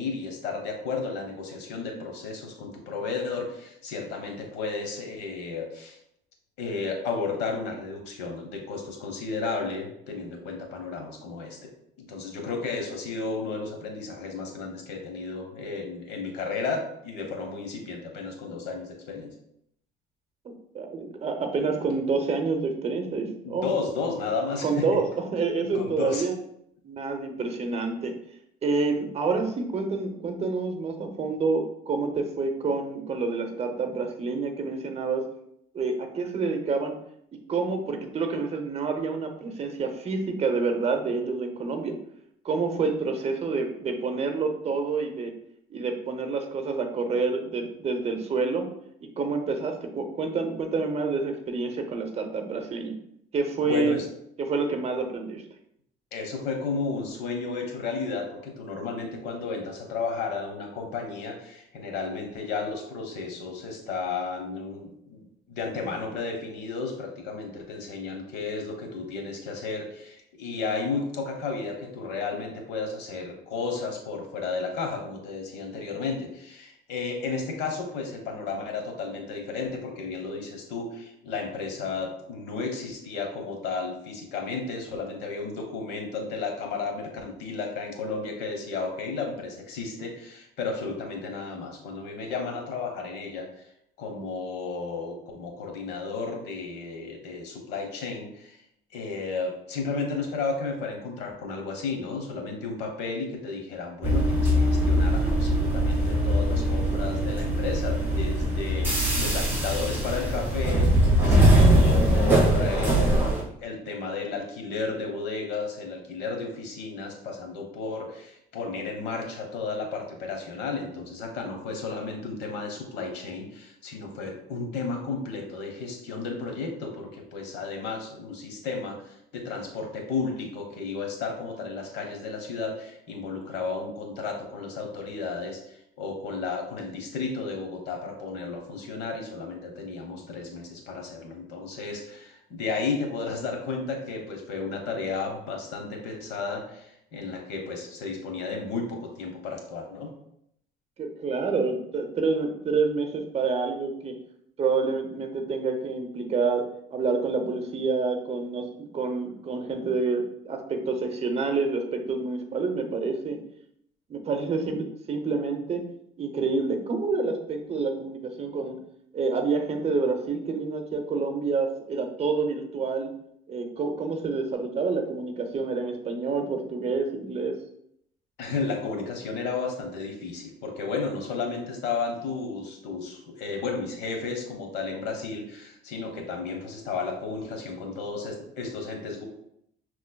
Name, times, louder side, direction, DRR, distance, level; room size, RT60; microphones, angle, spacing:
voice 1, 0.0-6.0 6.6-11.6 12.1-19.3 23.4-24.8 25.6-26.3 53.6-54.0 56.1-93.5 94.0-98.6 98.9-113.3 113.6-150.1 178.4-189.2, left 4 dB, 90° left, 2 dB, 1.0 m, -33 dB
voice 2, 20.4-23.7 24.6-26.3 26.8-28.1 28.6-35.3 35.7-36.9 37.5-42.0 42.4-45.3 45.7-48.7 49.2-52.9 53.3-53.9 54.4-55.4 151.0-154.2 154.6-163.4 164.1-165.8 166.2-168.8 169.1-173.1 173.5-177.5, right 4 dB, 40° right, 5 dB, 0.8 m, -28 dB
sound 1, 104.0-113.4, equal, 15° right, 1.7 m, -22 dB
6.4 x 3.1 x 2.2 m, 0.74 s
cardioid pair, 110°, 17 cm